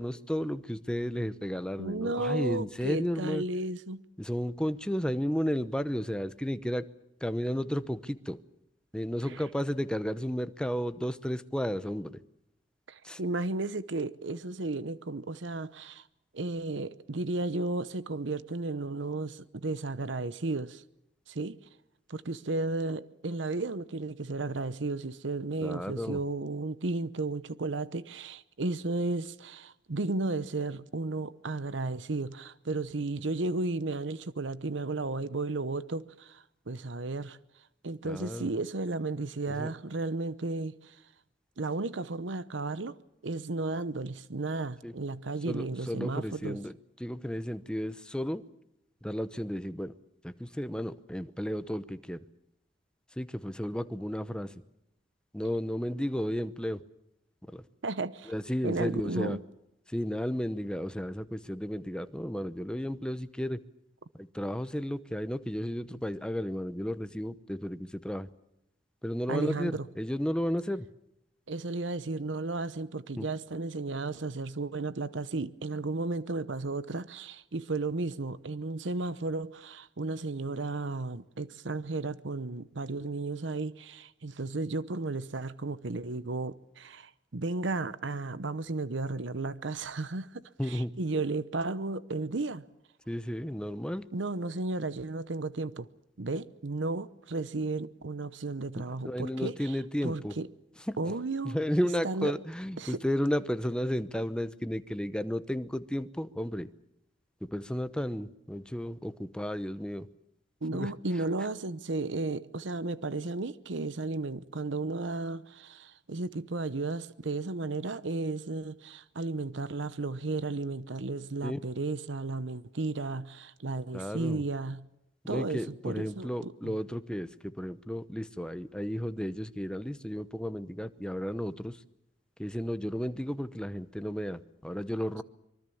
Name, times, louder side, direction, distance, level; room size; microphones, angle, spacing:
voice 1, 0.0-3.4 4.2-6.9 7.2-8.4 8.9-12.2 13.0-13.2 25.6-26.2 38.0-38.5 39.5-39.7 44.8-44.9 45.4-48.4 49.0-49.9 50.2-52.2 53.2-54.5 55.3-56.8 57.5-57.6 58.3-59.4 59.9-63.6 64.1-68.3 69.0-70.9 73.2-73.3 90.6-90.9 93.1-94.1 98.7-100.4 100.9-106.7 107.4-110.1 110.7-110.9 121.4-121.6 123.9-124.4 125.2-131.8 132.4-135.2, equal, 5° left, 0.9 m, -33 dB
voice 2, 1.8-4.0 12.9-16.1 16.3-20.8 21.3-21.6 22.1-37.4 37.8-41.0 41.6-42.9 43.2-46.6 57.8-58.3 58.6-59.4 69.3-69.8 71.5-92.6 94.1-95.9 96.2-99.8 100.0-100.5 101.0-101.6 102.0-102.3 102.8-103.0 110.6-124.8 125.3-126.8, right 3 dB, 75° right, 0.9 m, -34 dB
24.5 x 23.0 x 7.1 m
head